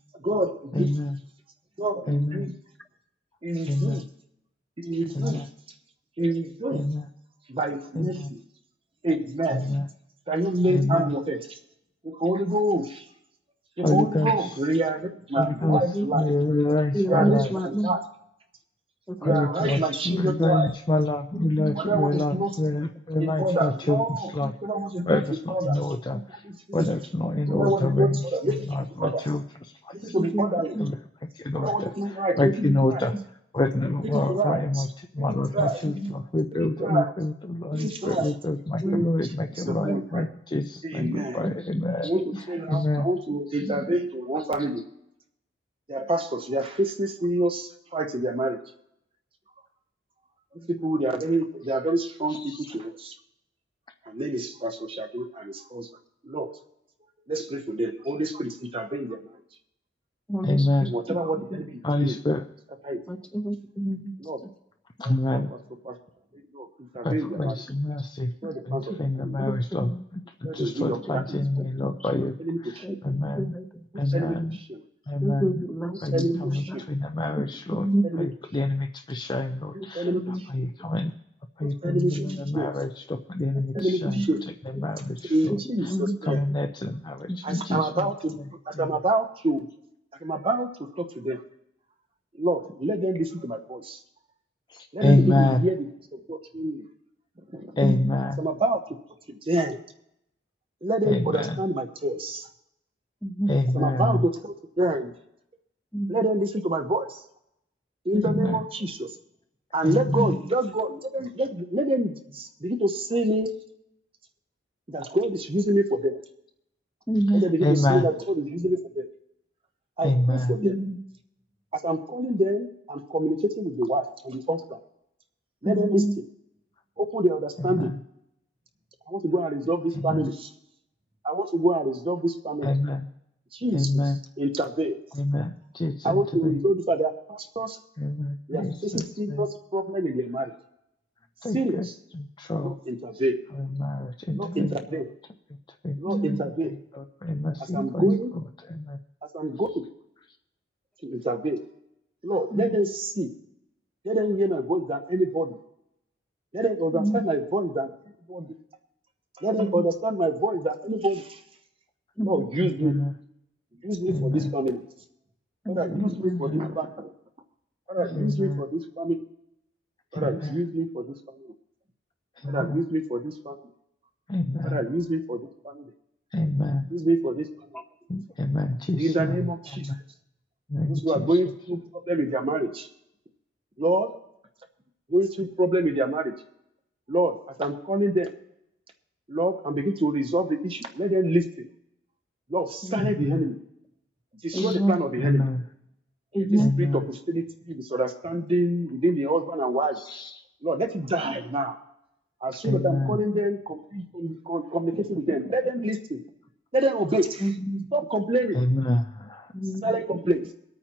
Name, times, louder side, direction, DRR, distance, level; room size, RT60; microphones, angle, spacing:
voice 1, 0.2-0.9 1.8-2.5 3.4-4.0 4.8-5.4 6.2-6.8 7.5-8.4 9.0-9.7 10.3-11.6 12.0-13.0 13.8-16.3 17.1-18.0 19.2-20.7 21.7-22.5 23.2-24.3 24.6-25.2 25.5-25.8 26.4-26.9 27.4-28.7 29.0-29.2 29.9-30.8 31.5-33.1 34.0-34.9 35.2-35.8 36.5-37.1 37.7-38.3 38.8-39.1 39.7-40.3 40.8-41.4 42.0-44.8 45.9-48.6 50.7-53.2 54.1-55.9 56.2-56.5 57.3-59.2 60.8-62.2 62.8-63.0 64.2-64.4 65.0-65.6 65.8-66.0 66.5-67.6 68.4-69.4 70.4-71.2 72.4-72.8 74.1-74.4 74.7-74.8 76.1-76.8 78.0-78.3 79.9-80.2 80.6-80.7 81.6-82.3 82.5-82.7 83.7-84.4 85.3-85.9 86.2-86.4 87.4-88.3 88.7-89.7 90.2-90.7 91.0-91.4 92.4-94.0 94.9-95.8 96.1-96.9 97.5-97.7 98.4-98.8 99.3-99.8 100.8-102.5 103.7-105.1 106.1-107.2 108.0-109.1 109.7-113.5 114.9-116.2 117.3-119.1 120.0-120.8 121.7-124.8 125.6-126.0 127.0-127.9 129.1-130.5 131.2-132.7 133.5-134.0 134.4-135.0 136.0-137.8 138.5-140.5 141.5-141.9 142.6-143.4 144.3-145.1 146.0-146.7 147.7-148.3 149.3-149.9 151.0-151.6 152.2-153.3 154.0-155.6 156.5-157.9 158.3-158.5 159.4-161.4 162.2-163.0 163.8-164.8 165.7-167.1 167.9-169.2 170.1-171.5 172.5-173.6 174.6-175.9 176.9-177.8 179.0-179.9 180.9-182.9 183.8-184.1 185.1-186.3 187.1-188.3 189.3-191.7 192.5-193.6 194.4-195.4 196.8-197.0 197.3-200.0 200.6-201.8 202.4-206.2 206.7-207.4 207.9-208.6 209.8-210.5, right 1 dB, 30° right, 7 dB, 0.8 m, -27 dB
voice 2, 0.7-1.2 2.1-2.5 3.7-4.0 5.1-5.5 6.7-7.1 8.0-8.3 9.5-9.9 10.7-11.1 13.8-14.3 15.4-15.8 16.1-17.5 19.2-24.0 24.3-24.5 25.1-26.4 26.7-29.4 29.8-30.1 30.8-31.0 31.4-31.7 32.4-33.1 33.5-34.9 35.1-42.1 42.7-43.1 52.3-52.6 60.4-60.9 61.8-62.4 65.0-65.5 67.0-68.3 68.6-72.3 72.6-73.5 74.0-74.6 75.1-75.6 76.0-77.9 78.2-80.1 80.5-81.1 81.6-84.2 84.8-85.5 86.3-88.1 88.8-88.9 94.7-95.7 97.8-98.4 101.0-101.6 103.5-104.2 108.3-108.6 109.8-110.3 117.6-118.1 120.0-120.6 127.6-127.8 129.9-130.3 132.6-133.1 133.7-134.2 135.1-136.6 138.0-139.0 139.3-139.5 141.4-141.9 142.1-142.8 143.5-144.8 145.8-146.0 146.2-148.1 148.3-148.4 148.7-149.0 162.6-163.1 164.1-164.5 165.9-166.8 168.2-168.6 170.1-170.6 172.4-172.8 174.3-174.8 176.3-176.8 178.1-180.0 180.7-181.3 193.0-193.5 194.5-194.8 195.2-195.6 196.6-197.0 200.1-200.3 202.6-203.2 208.5-209.5, left 2 dB, 25° left, 6 dB, 0.5 m, -27 dB
voice 3, 13.9-14.5 15.6-16.1 16.9-17.9 19.1-19.3 21.3-22.0 22.3-22.5 24.4-25.2 26.1-26.2 27.5-28.0 30.2-30.5 30.7-30.9 32.4-32.7 35.8-36.2 38.8-39.1 39.8-40.0 41.4-42.1 43.3-44.0 60.3-61.2 61.5-61.6 63.1-64.2 67.2-67.3 68.9-69.0 69.4-70.0 71.1-72.3 72.8-74.1 75.2-76.8 77.7-78.0 80.0-80.4 80.8-80.9 82.2-82.4 83.8-84.4 85.5-86.1 87.3-87.4 95.0-95.4 97.8-98.2 103.2-103.5 105.9-106.2 108.1-108.5 110.1-110.4 117.1-117.5 120.6-121.0 125.6-126.1 144.3-144.7 146.0-146.4 147.7-148.2 152.5-152.8 156.9-157.2 159.6-159.9 162.2-162.4 165.6-166.0 168.0-168.2 170.3-170.5 174.6-174.8 176.7-177.1 192.8-193.1 194.5-195.0 196.3-196.8 203.1-203.4 207.4-207.9 209.5-209.9, right 1 dB, 5° left, 4 dB, 0.9 m, -29 dB
24.5 x 8.8 x 3.0 m, 0.77 s
head